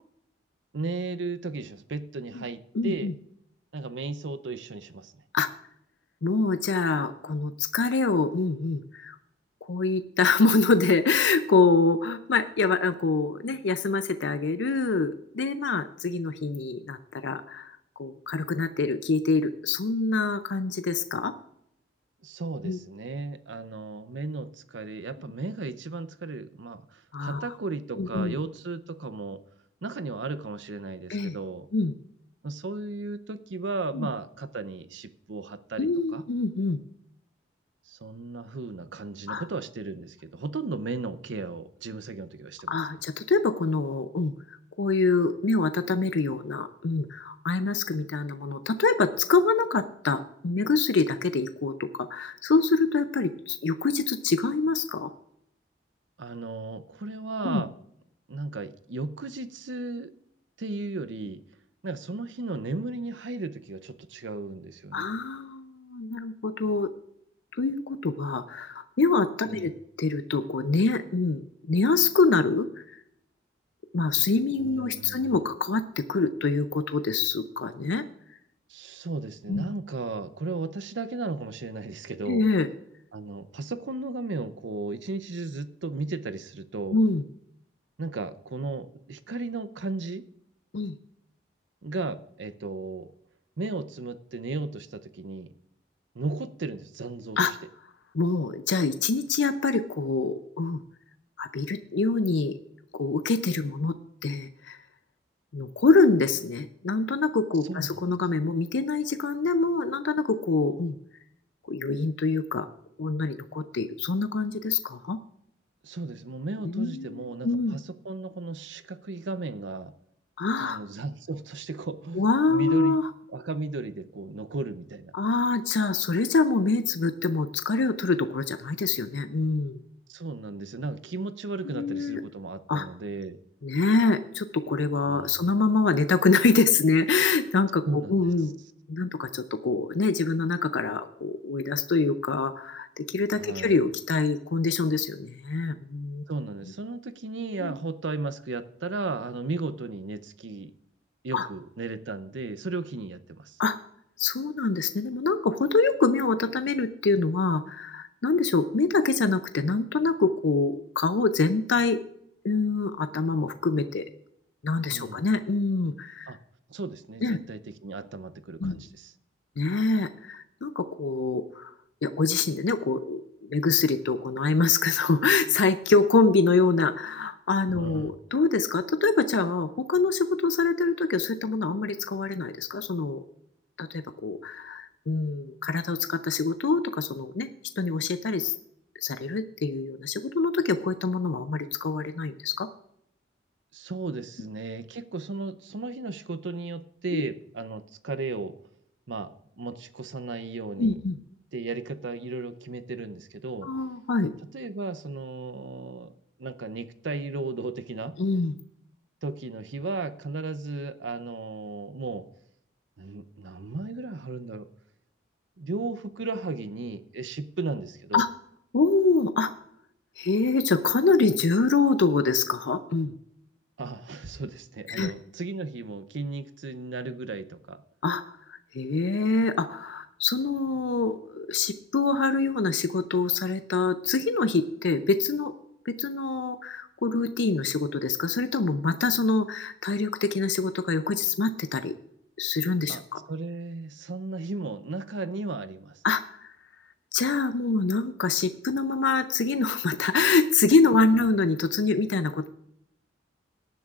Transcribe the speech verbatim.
寝る時にします。ベッドに入っうんうん。て、なんか瞑想と一緒にしますね。あ、もうじゃあ、この疲れをうんうん、こういったもので、こう、ま、やわあ、こうね、休ませてあげる。で、まあ、次の日になったら、こう軽くなっている、消えている、そんな感じですか？そうでうん。すね。あの、目の疲れ、やっぱ目が一番疲れる。まあ、ああ、肩こりとうんうん。か腰痛とかも中にはあるかもしれないですけええ、ど、うん。ま、そういう時は、うん。まあ、肩に湿布を貼ったうーん、りとかうんうん。そんな風な感じのこあ。とはしてるんですけど、ほとんど目のケアを事務作業の時はしてますああ、ね。じゃ、例えばこの、うん、こういう目を温めるような、うん、アイマスクみたいなものを、例えば使わなかった目薬だけでいこうとか、そうするとやっぱり、つ翌日違いますか？あの、これうん。は、なんか翌日っていうより、なんかその日の眠りに入る時がちょっと違うんですよあね。あ、なるほど。ということは、目をあっためるうん。てると、こう、ねうん、寝やすくなる？まあ、睡うー眠の質にもん。関わってくるということですかね？そうですね。なうん。んか、これは私だけなのかもしれないですけえど、えええ。あの、パソコンの画面をこういちにち中ずっと見てたりすると、うん。なんかこの光の感じうん。が、えっと、目をつむって寝ようとした時に、残ってるんです、残像としあ、て。もう、じゃあいちにちやっぱりこう、うん、浴びるように、こう受けてるものって残るんですね。なんとなくこうそうパソコンの画なんです。面も見てない時間でも、なんとなくこう、うん、こう余韻というか、ほんのり残っている、そんな感じですか？そうです。もう目をうー閉じても、なんん、かパうん。ソコンのこの四角い画面が、ああ。もう残像としてこわう、緑あ。赤緑でこう残るみたいな。ああ、じゃあ、それじゃもう目つぶっても疲れを取るどころじゃないですよね。うん。そうなんですよ。なんか気持ち悪くなったりするへえ。こともあったあ、ので。ねえ、ちょっとこれは、そうん。のままは寝たくないですね。なんかこう、そうなんでうんうん、す。なんとかちょっとこうね、自分の中からこう追い出すというか、できるだけ距離をはい。置きたいコンディションですよね。うそうなんです。ーん。その時に、あ、うん。ホットアイマスクやったら、あの、見事に寝つきよあ。く寝れたんで、それを機にやってます。あ、そうなんですね。でもなんか程よく目を温めるっていうのは、なんでしょう、目だけじゃなくて、なんとなくこう顔全体、うーん、頭も含めて、なんでしょうかね。うん。うん。あ、そうですね、全ね。体的にあったまってくるうん。感じです。ねえ。なんかこう、いや、ご自身でね、こう、目薬とこのアイマスクの最強コンビのような、あの、うん。どうですか？例えばじゃあ、他の仕事をされてる時はそういったものはあんまり使われないですか？その、例えばこう、うーん、体を使った仕事とか、そのね、人に教えたりすされるっていうような仕事の時は、こういったものはあんまり使われないんですか？そうでうん。すね。結構そのその日の仕事によっうん。て、あの、疲れを、まあ、持ち越さないよううんうにん。ってやり方いろいろ決めてるんですけど、ああ、はい。例えばその、なんか肉体労働的なうん。時の日は必ずあの、もう、ん、何枚ぐらい貼るんだろう。両ふくらはぎに、え、湿布なんですけどあ、おお、あ、へえ、じゃ、かなり重労働ですか？うん。ああ、そうですね。あの、次の日も筋肉痛になるぐらいとか。あ、へえ。あ、その湿布を貼るような仕事をされた次の日って別の別のこうルーティンの仕事ですか？それともまたその体力的な仕事が翌日待ってたりするんでしょうあ、か？それ、そんな日も中にはあります。あ、じゃあ、もうなんか湿布のまま次のまた次のワンラウンドに突入みたいなこ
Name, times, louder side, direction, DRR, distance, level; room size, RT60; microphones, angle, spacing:
voice 1, 0.7-3.1 3.7-5.1 22.2-29.4 29.8-31.7 32.4-36.2 37.9-42.8 56.2-57.7 58.3-60.1 60.6-61.4 61.8-65.1 69.5-69.7 74.6-75.3 78.7-82.5 83.1-87.0 88.0-90.2 91.8-93.1 93.6-95.5 96.1-97.4 107.6-108.0 115.8-119.9 120.6-123.0 123.3-125.1 130.1-133.4 135.0-135.5 137.9-138.3 143.3-143.8 146.3-150.7 151.2-153.6 164.9-165.3 166.3-166.4 166.7-169.1 177.7-178.2 193.7-198.5 199.1-201.0 201.5-203.7 204.5-206.1 206.4-208.2 209.2-212.3 213.0-214.7 215.6-218.2 223.8-227.8 242.9-243.0 243.3-246.0, right 3 dB, 80° right, 13 dB, 0.7 m, -35 dB
voice 2, 2.7-3.1 5.3-5.5 6.2-9.2 9.7-17.0 17.2-21.3 22.6-22.8 27.1-27.5 28.0-28.3 31.1-31.4 31.7-31.9 33.9-34.1 35.8-36.8 39.3-39.4 42.7-44.3 44.8-55.1 57.4-57.6 64.9-66.9 67.6-69.7 70.0-72.7 73.9-78.0 79.5-79.7 82.3-82.7 86.9-87.2 90.7-91.0 97.4-97.5 98.1-100.8 101.4-102.6 102.9-104.0 104.2-104.8 105.5-111.0 111.7-112.7 113.0-115.2 116.6-117.8 120.4-120.8 122.1-123.0 125.1-129.8 131.7-132.2 132.7-132.9 133.6-137.8 138.1-138.5 138.9-146.2 147.6-147.8 151.3-151.5 153.6-153.8 154.2-162.0 162.4-164.0 164.6-166.3 167.2-167.4 168.6-168.8 169.6-171.7 172.0-183.2 183.8-187.5 187.8-188.5 189.0-192.7 197.1-197.2 200.8-201.2 203.6-204.3 208.2-208.5 218.1-218.3 218.7-219.5 220.2-223.1 224.9-225.1 228.0-228.2 228.5-235.5 235.9-241.9 242.4-243.2 246.0-246.5 247.1-252.5, left 4 dB, 75° left, 10 dB, 0.5 m, -25 dB
17.5 x 10.5 x 2.4 m, 0.72 s
head